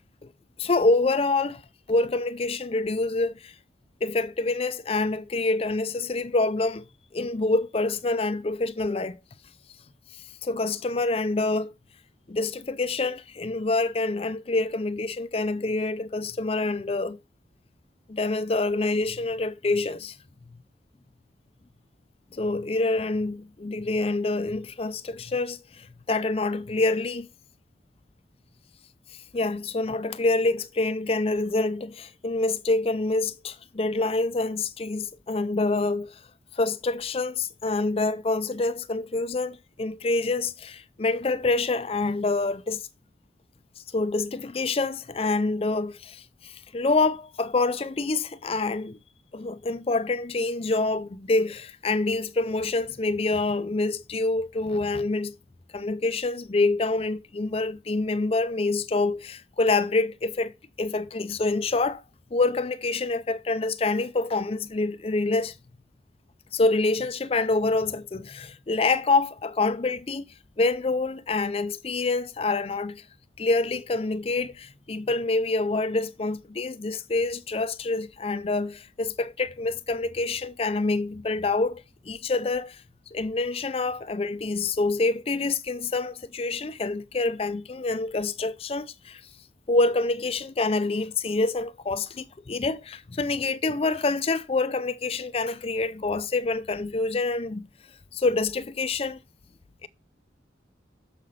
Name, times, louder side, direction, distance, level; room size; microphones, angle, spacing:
voice 1, 0.6-1.6 1.9-3.5 4.0-6.8 7.1-9.2 10.1-11.7 12.3-17.2 18.1-20.2 22.3-27.3 29.3-36.2 36.5-42.8 43.9-49.0 49.3-55.4 55.7-60.5 60.8-62.0 62.3-65.5 66.5-73.0 73.4-82.8 83.1-89.2 89.7-97.7 98.1-99.2 99.8-99.9, left 3 dB, 35° left, 0.5 m, -26 dB
6.6 x 5.7 x 5.0 m
head